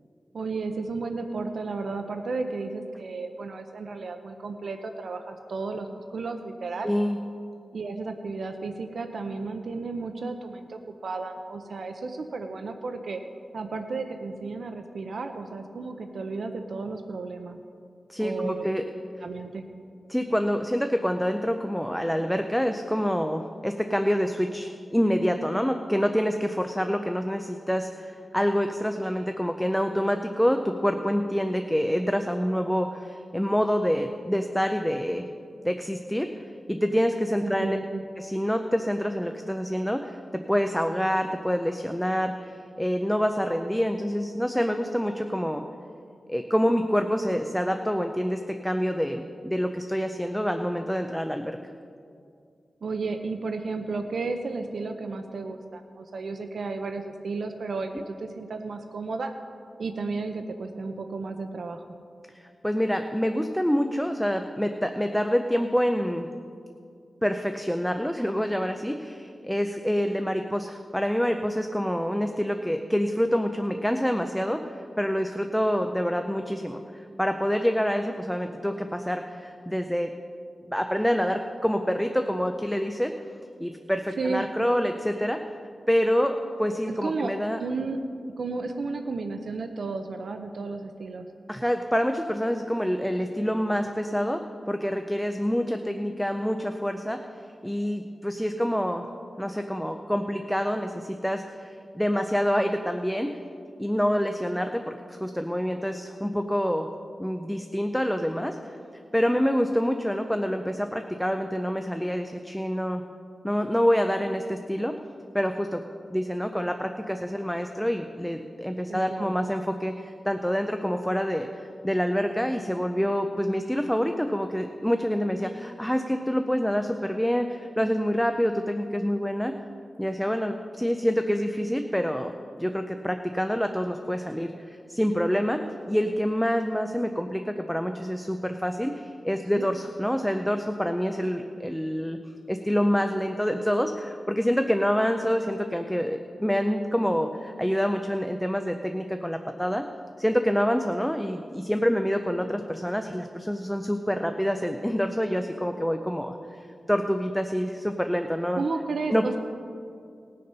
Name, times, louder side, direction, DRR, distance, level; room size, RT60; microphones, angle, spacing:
voice 1, 0.3-6.9 7.7-13.2 13.5-17.6 18.2-18.8 19.2-19.6 37.4-38.0 52.8-59.3 59.8-61.8 84.2-84.5 86.9-87.3 87.6-88.0 88.4-91.2 118.9-119.5 139.5-139.7 158.5-159.4, right 3 dB, 65° right, 6 dB, 0.7 m, -33 dB
voice 2, 6.8-7.2 18.1-18.8 20.1-35.3 35.6-36.3 36.7-37.8 38.2-45.6 46.3-51.6 62.3-66.3 67.2-80.1 80.7-83.1 83.6-85.4 85.9-87.6 91.5-94.4 94.7-97.3 97.6-99.1 99.4-103.4 103.8-106.9 107.2-108.6 109.1-113.0 113.4-115.0 115.3-115.8 116.1-129.6 130.0-132.3 132.6-142.2 142.5-149.9 150.2-156.6 156.9-158.6 159.1-159.4, equal, ahead, 5 dB, 0.5 m, -27 dB
19.5 x 6.7 x 5.4 m, 2.4 s
wide cardioid pair, 145°, 0 cm